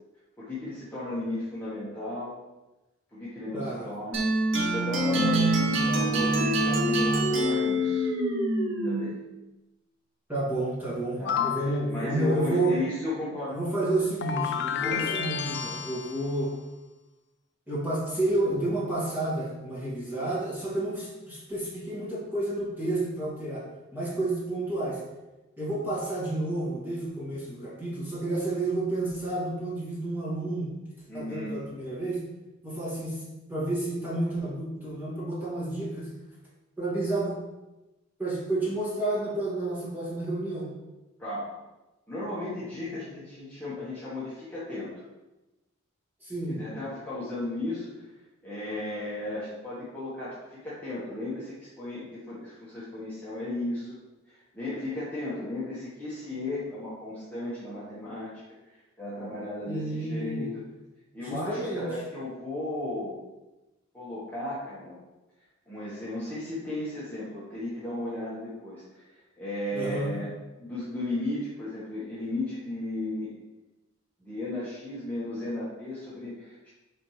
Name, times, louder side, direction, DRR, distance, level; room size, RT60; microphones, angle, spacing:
voice 1, 0.4-2.3 3.1-8.1 8.8-9.2 11.2-14.1 14.8-15.1 31.1-31.6 41.2-41.5 42.1-44.9 46.5-47.9 48.4-54.0 54.3-58.4 58.7-60.6 61.1-63.2 63.9-65.0 65.7-70.3 70.6-73.3 74.2-76.7, left 1 dB, 10° left, -11 dB, 1.5 m, -35 dB
voice 2, 3.5-3.9 10.3-12.7 13.5-16.5 17.7-23.6 23.9-25.0 25.6-30.7 31.1-32.2 32.6-33.2 33.5-36.1 36.8-37.4 38.2-40.7 46.2-46.6 59.7-60.5 61.2-61.9 69.7-70.1, right 2 dB, 10° right, -8 dB, 2.2 m, -30 dB
sound 1, 4.1-9.2, right 1 dB, 65° right, 1.0 m, -25 dB
sound 2, 11.2-11.7 14.2-16.4, left 8 dB, 55° left, 0.5 m, -30 dB
7.4 x 4.3 x 3.3 m, 1.0 s
head